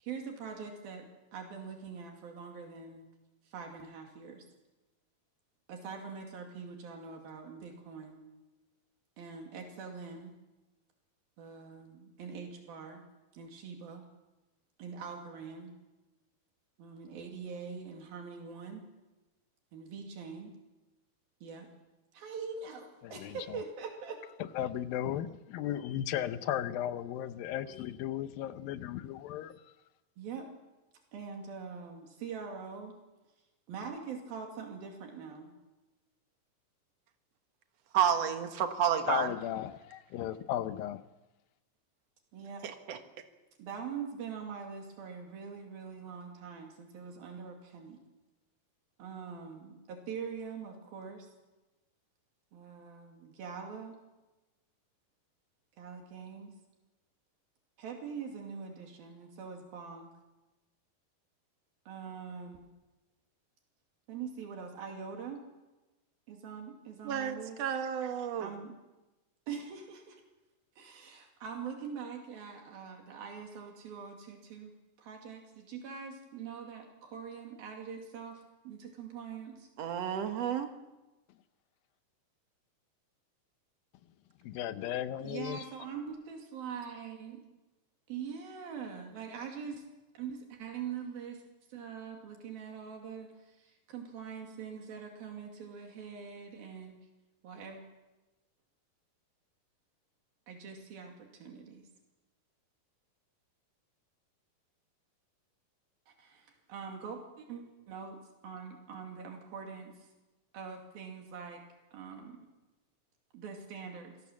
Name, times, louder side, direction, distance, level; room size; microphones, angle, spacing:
voice 1, 0.0-1.1 1.3-3.1 3.4-4.4 5.7-8.2 9.2-10.3 11.4-13.0 13.3-14.0 14.8-15.7 16.8-18.8 19.7-20.5 21.4-21.7 22.1-24.2 27.6-27.7 30.2-30.5 31.1-33.0 33.7-35.5 42.3-42.6 43.6-48.0 49.0-51.3 52.5-54.0 55.8-56.5 57.8-60.1 61.9-62.7 64.1-65.4 66.3-67.6 68.4-68.8 69.5-70.2 70.8-74.7 75.0-79.7 85.2-87.5 88.1-89.8 90.1-91.4 91.7-97.0 97.4-97.8 100.5-101.9 106.1-108.2 108.4-110.1 110.5-111.6 111.9-112.4 113.3-114.1, right 6 dB, 80° right, 4.2 m, -43 dB
voice 2, 23.0-23.6 24.5-29.6 39.1-41.0 84.4-85.6, left 11 dB, 80° left, 2.6 m, -35 dB
voice 3, 37.9-39.3 42.6-43.0 67.0-68.5 79.8-80.7, right 8 dB, 55° right, 2.3 m, -31 dB
26.5 x 18.5 x 7.3 m
omnidirectional pair, 4.2 m